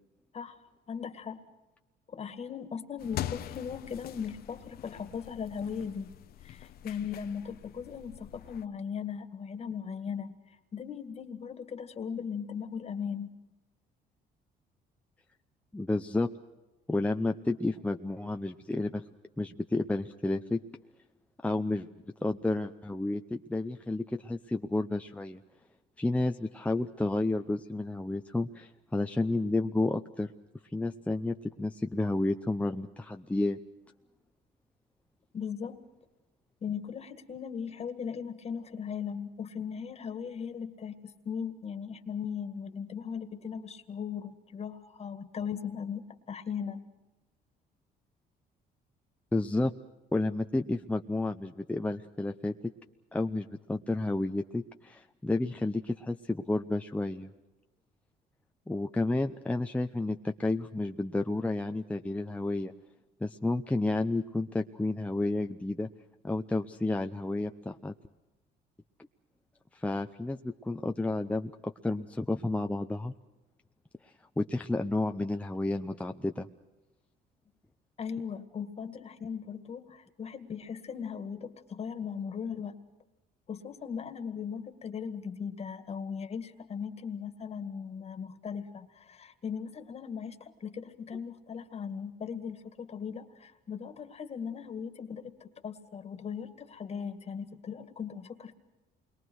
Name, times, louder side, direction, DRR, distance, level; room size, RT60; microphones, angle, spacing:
voice 1, 0.9-1.4 2.1-6.1 6.4-13.3 35.3-35.8 36.6-46.8 78.0-82.8 83.5-98.5, left 7 dB, 40° left, 10 dB, 2.0 m, -38 dB
steps in a large stairwell, 3.0-8.7, left 12 dB, 65° left, 1.0 m, -43 dB
voice 2, 15.7-16.3 16.9-19.0 19.4-20.6 21.4-21.9 22.2-25.4 26.0-30.3 30.7-33.6 49.3-49.7 50.1-52.5 53.1-57.3 58.7-62.7 63.2-65.9 66.2-67.9 69.7-71.5 71.8-73.1 74.4-76.5, left 2 dB, 10° left, 4 dB, 0.7 m, -31 dB
28.0 x 22.0 x 6.3 m, 1.1 s
cardioid pair, 110°, 17 cm